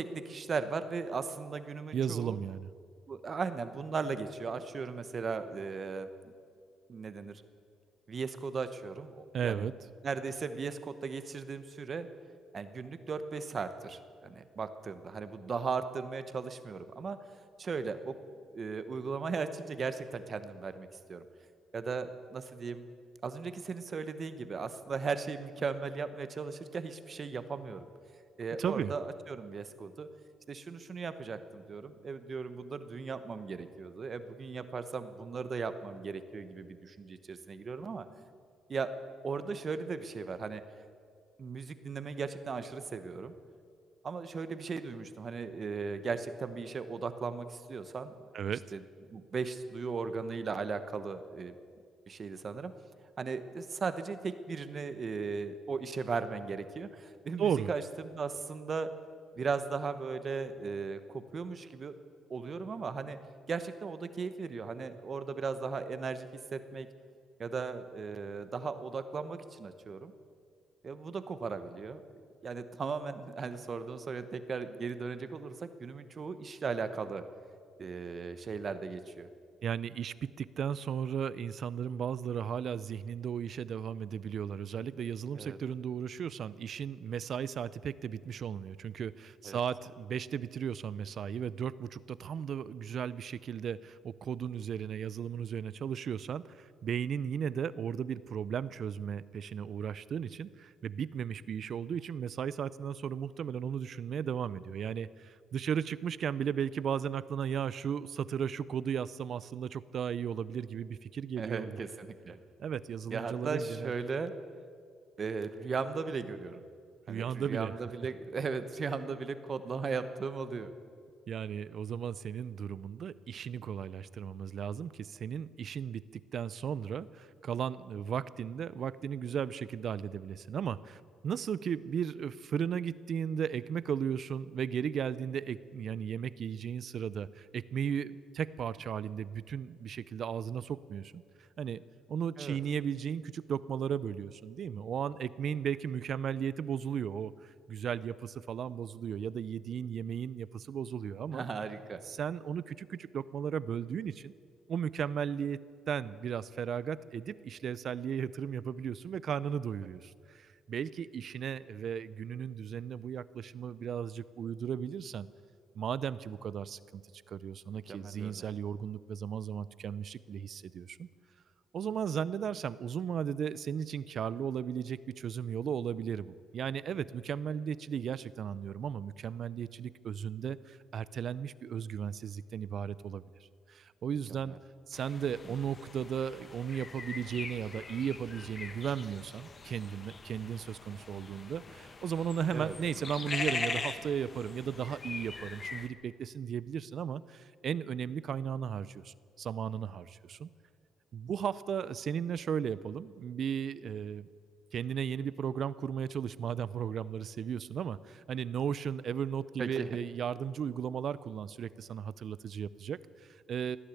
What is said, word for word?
teknik işler var ve aslında günümün Yazılım çoğu yani. bu aynen bunlarla geçiyor. Açıyorum mesela, eee, ne denir? V S Code'u açıyorum. O yani Evet. neredeyse V S Code'da geçirdiğim süre, yani günlük dört beş saattir, hani, baktığımda. Hani, bu daha arttırmaya çalışmıyorum ama şöyle, o, eee, uygulamayı açınca gerçekten kendim vermek istiyorum. Ya da nasıl diyeyim, az önceki senin söylediğin gibi aslında her şeyi mükemmel yapmaya çalışırken hiçbir şey yapamıyorum. E, Eee, tabii. orada açıyorum V S Code'u, işte, şunu şunu yapacaktım diyorum. Evet, diyorum bunları dün yapmam gerekiyordu. E, bugün yaparsam bunları da yapmam gerekiyor gibi bir düşünce içerisine giriyorum ama ya, orada şöyle de bir şey var, hani, müzik dinlemeyi gerçekten aşırı seviyorum ama şöyle bir şey duymuştum, hani, eee, gerçekten bir işe odaklanmak istiyorsan, Evet. işte, bu beş duyu organıyla alakalı, eee, bir şeydi sanırım. Hani, sadece tek birini, eee, o işe vermen gerekiyor. Benim müzik Doğru. açtığımda aslında biraz daha böyle, eee, kopuyormuş gibi oluyorum ama, hani, gerçekten o da keyif veriyor. Hani, orada biraz daha enerjik hissetmek ya da, eee, daha odaklanmak için açıyorum. E, bu da koparabiliyor. Yani tamamen, hani, sorduğun soruya tekrar geri dönecek olursak günümün çoğu işle alakalı, eee, şeylerde geçiyor. Yani, iş bittikten sonra insanların bazıları hâlâ zihninde o işe devam edebiliyorlar. Özellikle yazılım Evet, sektöründe uğraşıyorsan işin mesai saati pek de bitmiş olmuyor. Çünkü evet. saat beşte bitiriyorsan mesaiyi ve dört buçukta tam da güzel bir şekilde o kodun üzerine, yazılımın üzerine çalışıyorsan beynin yine de orada bir problem çözme peşine uğraştığın için ve bitmemiş bir iş olduğu için mesai saatinden sonra muhtemelen onu düşünmeye devam ediyor. Yani, dışarı çıkmışken bile belki bazen aklına, "Ya, şu satıra şu kodu yazsam aslında çok daha iyi olabilir." gibi bir fikir geliyor Evet, olmalı. kesinlikle. Evet, Ya, hatta yazılımcıların genel şöyle, eee, rüyamda bile görüyorum. Hani, rüyanda bile. rüyamda bile evet, rüyamda bile kodlama yaptığım oluyor. Yani, o zaman senin durumunda işini kolaylaştırmamız lazım ki senin işin bittikten sonra kalan, eee, vaktinde vaktini güzel bir şekilde halledebilesin ama nasıl ki bir, fırına gittiğinde ekmek alıyorsun ve geri geldiğinde ek yani, yemek yiyeceğin sırada ekmeği tek parça hâlinde bütün bir şekilde ağzına sokmuyorsun. Hani, onu Evet, çiğneyebileceğin küçük lokmalara bölüyorsun, değil mi? O an ekmeğin belki mükemmelliyeti bozuluyor. O güzel yapısı falan bozuluyor ya da yediğin yemeğin yapısı bozuluyor ama harika. sen onu küçük küçük lokmalara böldüğün için o mükemmelliyetten biraz feragat edip işlevselliğe yatırım yapabiliyorsun ve karnını doyuruyorsun. Belki işine ve gününün düzenine bu yaklaşımı birazcık uydurabilirsen, madem ki bu kadar sıkıntı çıkarıyor sana ki Mükemmel bir zihinsel örnek. yorgunluk ve zaman zaman tükenmişlik bile hissediyorsun. O zaman zannedersem uzun vadede senin için kârlı olabilecek bir çözüm yolu olabilir bu. Yani evet, mükemmeliyetçiliği gerçekten anlıyorum ama mükemmeliyetçilik özünde ertelenmiş bir öz güvensizlikten ibaret olabilir. O yüzden Mükemmel. sen de o noktada onu yapabileceğine ya da iyi yapabileceğine güvenmiyorsan kendine kendin söz konusu olduğunda o zaman ona hemen Evet, "Neyse ben bunu yarın ya da haftaya yaparım ya da daha iyi yaparım, şimdilik beklesin." diyebilirsin ama en önemli kaynağını harcıyorsun, zamanını harcıyorsun. Bu hafta seninle şöyle yapalım. Bir, eee, kendine yeni bir program kurmaya çalış madem programları seviyorsun ama hani Notion, Evernote gibi, peki. eee, yardımcı uygulamalar kullan sürekli sana hatırlatıcı yapacak. Eee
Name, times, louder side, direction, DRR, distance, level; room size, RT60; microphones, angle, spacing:
voice 1, 0.0-2.4 3.1-6.1 6.9-7.4 8.1-9.7 10.0-12.1 12.5-17.2 17.6-18.1 18.5-21.2 21.7-22.8 23.2-27.9 28.4-30.1 30.5-38.1 38.7-38.9 39.2-40.6 41.4-43.3 44.0-48.1 48.7-48.8 49.1-51.5 52.1-52.7 53.2-58.9 59.4-61.9 62.3-63.2 63.5-66.9 67.4-70.1 70.8-72.0 72.4-77.2 77.8-79.3 85.3-85.6 89.4-89.6 111.4-112.4 113.1-114.3 115.2-116.6 117.1-120.7 142.4-142.6 151.3-152.0 167.7-168.4 184.5-184.6 192.5-192.7 209.6-209.9, right 5 dB, 45° right, 11 dB, 1.0 m, -37 dB
voice 2, 1.9-2.7 9.3-9.7 28.6-28.9 48.3-48.6 57.4-57.7 79.6-111.8 112.6-113.9 117.1-117.7 121.3-141.2 141.6-141.8 142.1-151.5 152.1-154.3 154.7-155.6 155.9-165.3 165.7-167.0 167.3-171.1 171.7-183.2 183.7-184.5 184.9-200.5 201.1-204.3 204.7-213.8, right 8 dB, 60° right, 18 dB, 0.5 m, -35 dB
sound 1, 184.9-195.9, left 4 dB, 35° left, 1.1 m, -41 dB
17.0 x 10.0 x 8.4 m, 2.1 s
cardioid pair, 90°, 0 cm